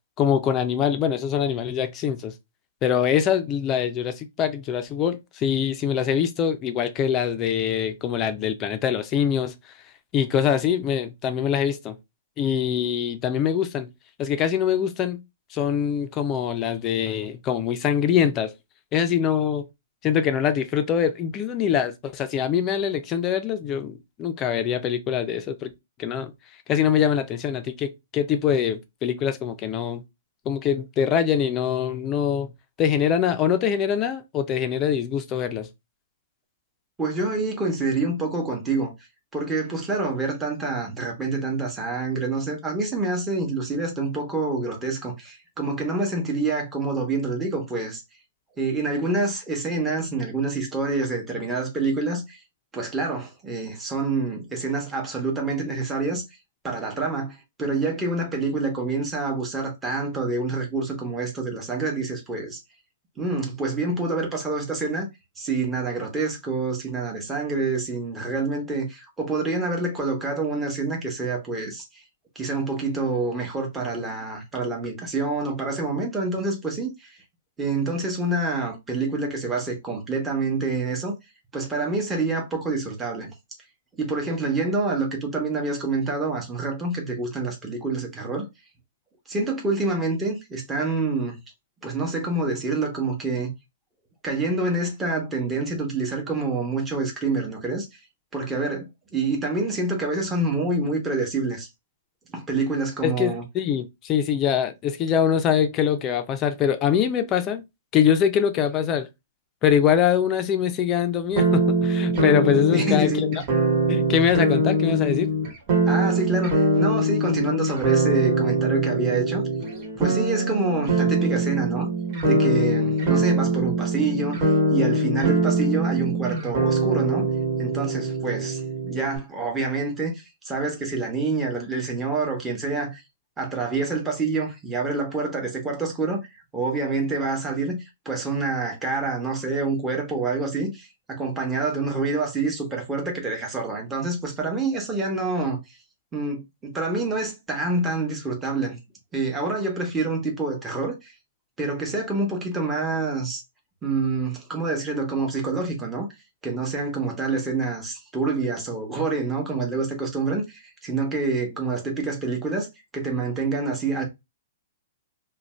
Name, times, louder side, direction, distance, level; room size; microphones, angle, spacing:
voice 1, 0.2-2.3 2.8-9.5 10.1-12.0 12.4-13.9 14.2-15.2 15.5-18.5 18.9-19.7 20.0-25.7 26.0-26.3 26.7-30.0 30.5-32.5 32.8-35.7 103.0-107.6 107.9-109.1 109.6-113.4 113.9-115.3, left 8 dB, 25° left, 0.4 m, -23 dB
voice 2, 37.0-38.9 39.3-48.0 48.6-52.4 52.7-56.2 56.6-62.6 63.2-65.1 65.4-72.0 72.3-77.2 77.6-81.1 81.5-83.3 84.0-88.5 89.3-91.4 91.8-93.5 94.2-98.0 98.3-101.7 102.3-103.4 112.7-113.3 115.9-119.5 120.0-121.9 122.2-127.3 127.6-133.0 133.4-145.8 146.1-148.8 149.1-151.1 151.6-153.4 153.8-156.1 156.4-162.7 162.9-164.0, right 3 dB, 10° right, 0.8 m, -27 dB
sound 1, 111.4-129.2, right 2 dB, 40° right, 1.1 m, -23 dB
2.5 x 2.2 x 3.1 m
hypercardioid pair, 145°, 0 cm